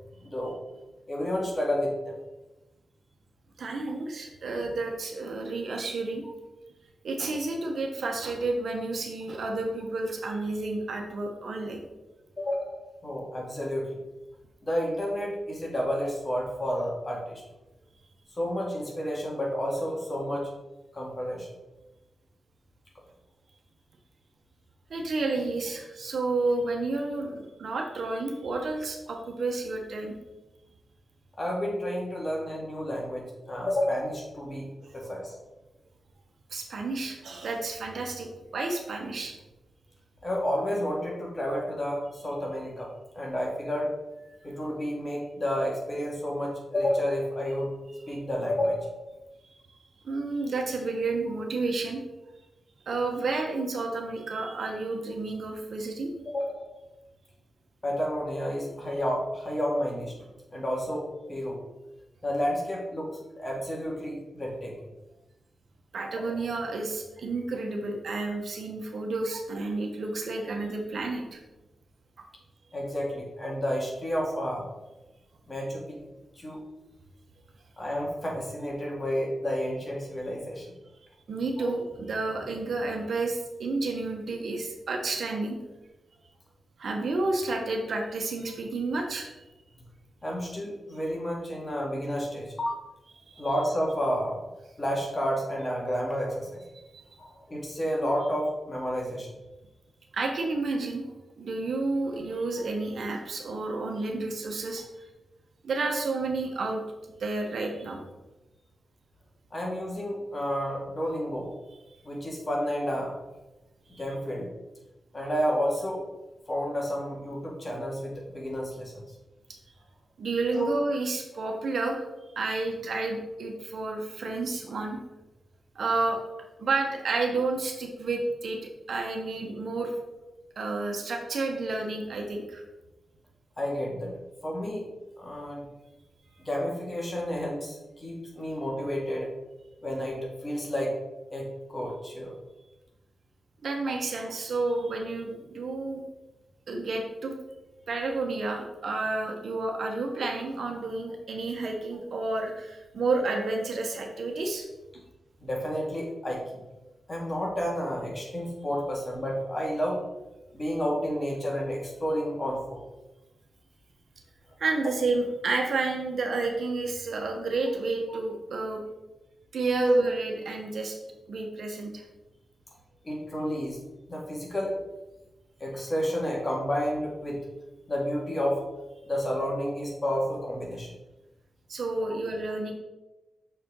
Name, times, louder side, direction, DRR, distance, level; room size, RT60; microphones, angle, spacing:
voice 1, 0.2-0.6 1.1-2.2 12.4-13.9 14.6-17.4 18.4-20.5 20.9-21.5 31.4-34.7 34.9-35.4 40.2-43.9 44.4-47.7 48.1-48.9 56.3-56.7 57.8-60.1 60.5-61.6 62.2-64.7 66.2-66.3 72.7-74.7 75.5-76.0 76.4-76.6 77.8-80.7 81.6-81.7 90.2-92.9 93.4-94.4 94.8-96.6 97.2-99.3 109.5-111.5 112.0-113.2 114.0-114.5 115.1-116.0 116.5-119.1 120.5-120.7 133.6-134.1 134.4-134.8 135.2-135.7 136.4-139.3 139.8-140.9 141.3-142.4 155.4-156.6 157.1-160.0 160.5-162.8 169.8-170.0 173.0-173.8 174.1-174.7 175.6-177.4 177.9-178.6 179.1-180.9, equal, 30° left, -2 dB, 2.1 m, -30 dB
voice 2, 3.6-6.2 7.0-11.8 24.9-30.1 34.8-35.1 36.5-39.3 44.4-44.5 48.0-48.2 50.0-52.0 52.9-56.1 65.9-71.4 81.3-85.6 86.8-89.3 93.3-93.5 96.9-97.1 100.1-101.0 101.4-105.1 105.6-106.8 107.2-108.0 113.9-114.0 120.2-122.1 122.3-125.0 125.7-126.2 126.6-129.9 130.6-132.6 143.6-146.0 146.7-147.3 147.9-154.7 164.6-168.8 169.5-171.0 171.3-172.0 181.7-182.7, right 3 dB, 70° right, 2 dB, 1.1 m, -30 dB
6.4 x 4.4 x 3.8 m, 1.0 s
cardioid pair, 70°, 0 cm